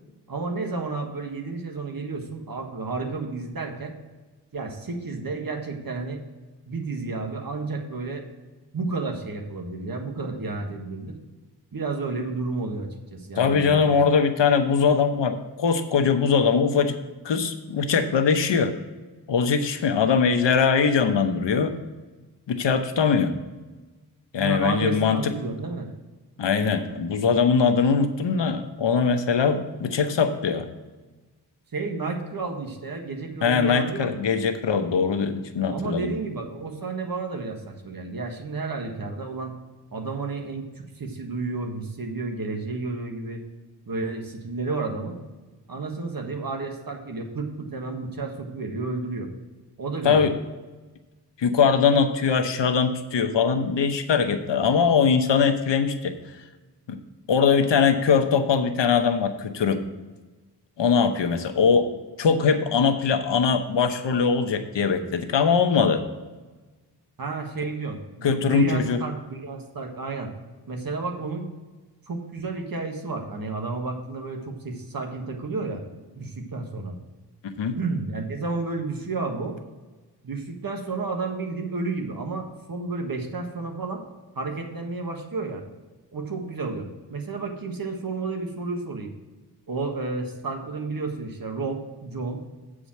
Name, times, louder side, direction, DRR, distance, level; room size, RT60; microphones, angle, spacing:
voice 1, 0.3-3.9 4.5-6.2 6.7-8.2 8.7-11.2 11.7-14.0 24.4-25.9 31.7-34.1 35.7-39.5 39.9-43.4 43.9-45.1 45.7-49.3 49.8-50.2 67.2-70.3 70.7-71.5 72.1-75.8 76.1-76.9 77.8-79.6 80.2-84.0 84.3-85.6 86.1-89.1 89.7-92.4, right 3 dB, 55° right, 3 dB, 1.5 m, -31 dB
voice 2, 13.4-17.0 17.2-18.7 19.3-21.7 22.5-23.3 24.3-25.3 26.4-30.7 33.4-36.1 50.0-50.3 51.4-56.1 56.9-57.0 57.3-59.8 60.8-61.9 62.2-66.0 68.2-69.0 77.6-77.7, left 6 dB, 85° left, 7 dB, 0.9 m, -21 dB
8.2 x 5.0 x 7.2 m, 1.2 s
wide cardioid pair, 85°, 42 cm